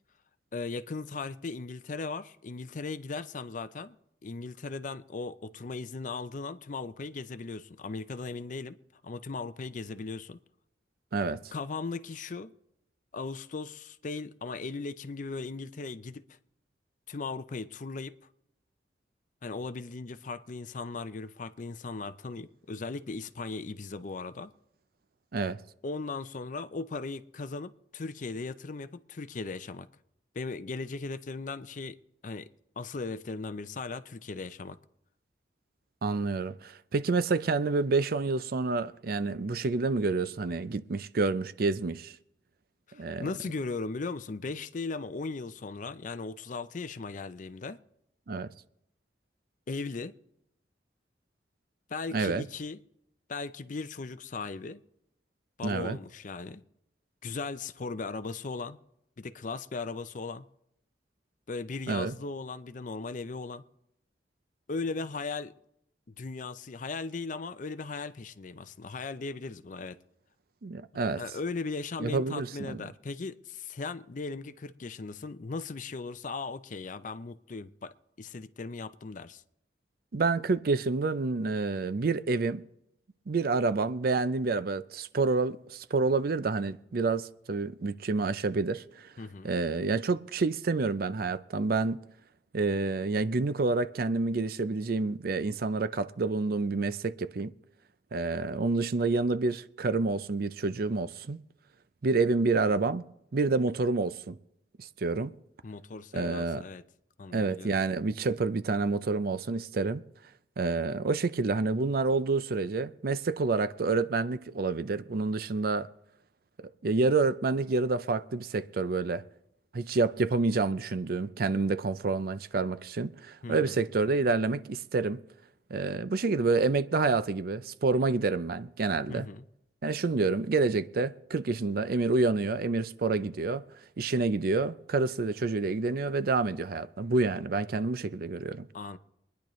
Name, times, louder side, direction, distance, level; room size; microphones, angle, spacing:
voice 1, 0.5-4.0 4.2-8.8 9.0-10.4 11.5-12.5 13.1-16.2 17.1-18.1 19.4-24.5 25.8-29.9 30.3-32.0 32.2-32.5 32.8-34.8 42.9-47.8 49.7-50.1 51.9-52.8 53.3-54.8 55.6-56.6 57.2-58.8 59.2-60.4 61.5-63.6 64.7-65.5 66.1-70.0 71.2-79.4 89.2-89.5 105.6-106.8 107.2-107.7 123.4-123.8 129.1-129.5 138.7-139.0, left 3 dB, 45° left, 0.5 m, -37 dB
voice 2, 36.0-42.1 43.0-43.3 48.3-48.5 52.1-52.5 55.6-56.0 61.9-62.1 70.6-71.2 72.0-72.8 80.1-82.6 83.3-89.1 89.4-92.0 92.5-97.5 98.1-101.4 102.0-103.1 103.3-104.4 104.8-105.3 106.1-106.6 107.3-110.0 110.6-115.9 116.6-119.2 119.7-125.2 125.7-129.3 129.8-133.6 134.0-138.7, right 3 dB, 55° right, 0.5 m, -28 dB
24.5 x 10.5 x 3.1 m
head